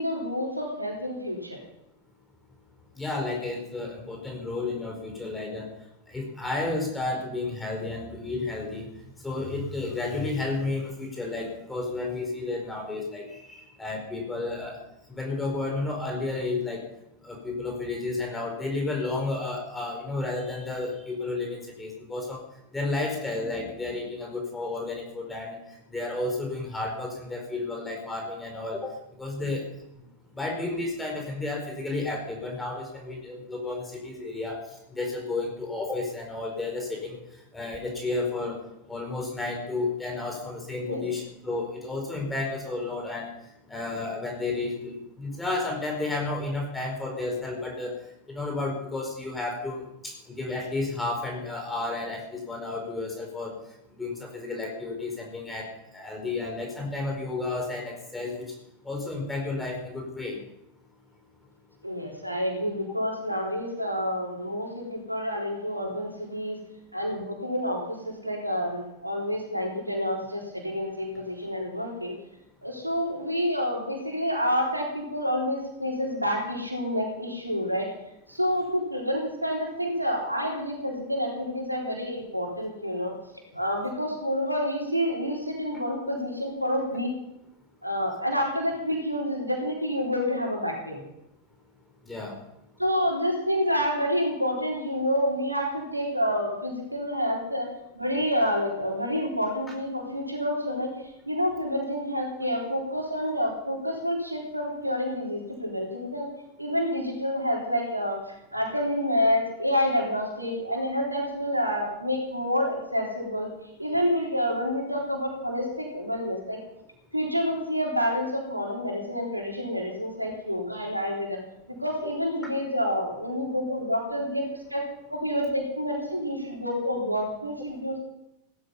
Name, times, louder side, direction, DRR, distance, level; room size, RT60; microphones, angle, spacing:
voice 1, 0.0-1.6 29.4-29.6 40.9-41.0 61.8-66.6 66.9-72.2 72.6-77.9 78.3-83.1 83.5-87.1 87.8-91.0 92.8-97.7 98.0-106.3 106.6-113.5 113.8-116.6 117.1-121.4 121.7-124.8 125.1-128.0, equal, 85° right, -1 dB, 3.6 m, -28 dB
voice 2, 3.0-5.7 6.1-8.9 9.2-14.8 15.1-16.8 17.2-22.4 22.7-25.6 25.9-28.9 29.2-29.6 30.4-34.6 34.9-37.2 37.5-38.6 38.9-43.3 43.7-47.9 48.3-53.6 53.9-55.7 55.9-58.5 58.8-60.4 92.1-92.3, left 3 dB, 10° left, 1 dB, 4.4 m, -32 dB
16.5 x 12.5 x 5.7 m, 0.84 s
figure-of-eight pair, 90°, 0 cm